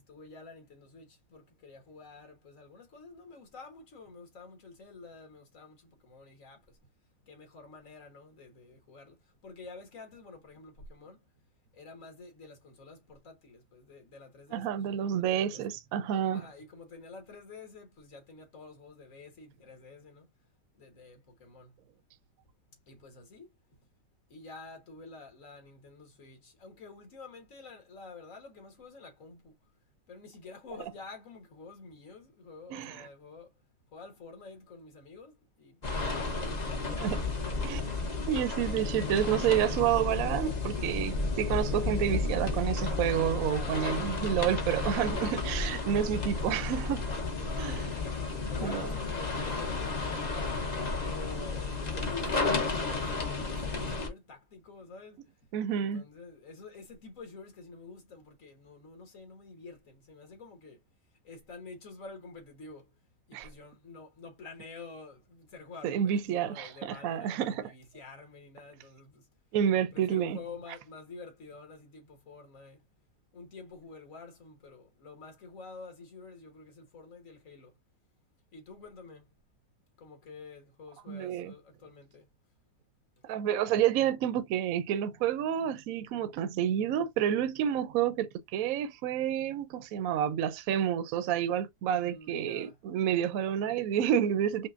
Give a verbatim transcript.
tuve ya la Nintendo Switch porque quería jugar, pues, algunas cosas, ¿no? Me gustaba mucho, me gustaba mucho el Zelda, me gustaba mucho el Pokémon, y dije, ah, pues, qué mejor manera, ¿no? De, de jugarlo. Porque ya ves que antes, bueno, por ejemplo, Pokémon era más de, de las consolas portátiles, pues, de, de la tres D S. Ajá, de los D S, ajá. Ajá. Y como tenía la tres D S, pues ya tenía todos los juegos de D S y tres D S, ¿no? De, de Pokémon. Y pues así. Y ya tuve la, la Nintendo Switch. Aunque últimamente, la, la verdad, lo que más juego es en la compu. Pero ni siquiera juego ya como que juegos míos. Juego, o sea, juego, juego al Fortnite con mis amigos. Y... Y así de shooters no se diga jugado Valorant, porque sí conozco gente viciada con ese juego o con el LOL, pero no es mi tipo. Táctico, ¿sabes? Uh-huh. Entonces, eso, ese tipo de shooters casi no me gustan porque no, no, no sé, no me divierten. Se me hace como que están hechos para el competitivo. Y pues yo no, no planeo ser jugador sí, viciar. De, de mal, ni viciarme ni nada, entonces pues invertirle. Un juego más, más divertido, así tipo Fortnite. Un tiempo jugué el Warzone, pero lo más que he jugado así shooters yo creo que es el Fortnite y el Halo. Y tú cuéntame, ¿cómo qué juegos juegas de... actualmente? A ver, o sea, ya tiene tiempo que, que lo juego así como tan seguido, pero el último juego que toqué fue, ¿cómo se llamaba? Blasphemous, o sea, igual va de que medio Hollow Knight, de, de ese tipo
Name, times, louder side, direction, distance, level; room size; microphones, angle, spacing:
voice 1, 0.0-6.6 7.3-9.1 9.4-11.2 11.7-15.6 16.3-20.3 20.8-21.7 22.9-23.5 24.3-29.5 30.1-33.5 33.9-37.6 43.4-43.9 47.4-48.2 48.5-50.5 51.0-55.2 55.7-60.8 61.2-62.9 63.3-69.2 69.9-72.8 73.3-77.7 78.5-79.3 80.0-82.3 92.0-92.8, left 4 dB, 55° left, 1.7 m, -49 dB
voice 2, 14.5-16.4 32.7-33.0 37.0-37.2 37.6-37.8 38.3-47.1 47.6-47.8 48.6-48.9 55.5-56.0 63.3-63.5 65.8-67.6 69.5-70.4 81.1-81.5 83.3-94.7, right 9 dB, 70° right, 0.9 m, -29 dB
sound 1, 35.8-54.1, left 3 dB, 35° left, 0.8 m, -32 dB
5.4 x 2.3 x 2.5 m
omnidirectional pair, 1.8 m